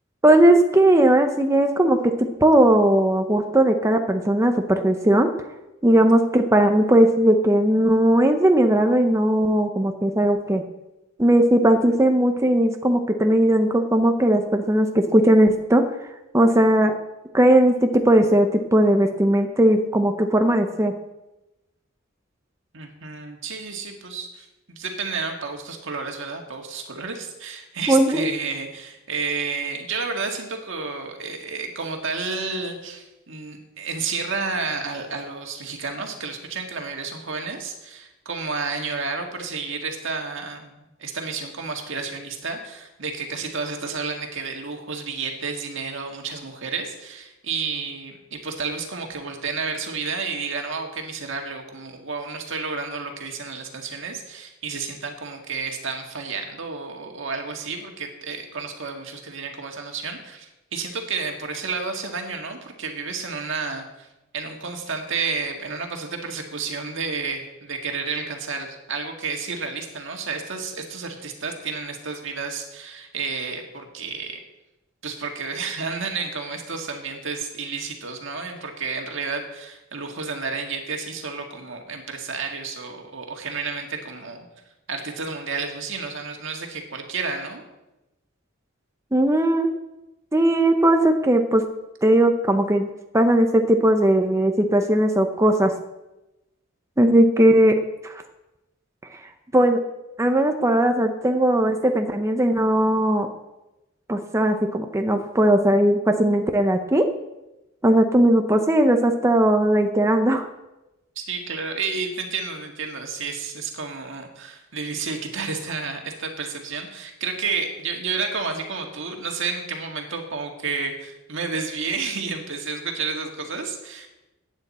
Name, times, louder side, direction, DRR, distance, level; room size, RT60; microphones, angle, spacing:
voice 1, 0.2-5.3 5.8-10.6 11.2-15.8 16.3-17.0 17.3-20.9 27.9-28.3 89.1-89.7 90.3-91.6 92.0-92.9 93.1-95.7 97.0-97.8 98.0-98.2 99.5-99.8 100.2-103.3 104.1-107.0 107.8-110.5, right 1 dB, 15° right, 5 dB, 0.7 m, -18 dB
voice 2, 22.7-64.1 64.3-74.4 75.0-84.5 84.9-87.6 111.2-124.1, right 4 dB, 65° right, 3 dB, 1.8 m, -31 dB
15.0 x 9.1 x 4.2 m, 0.99 s
head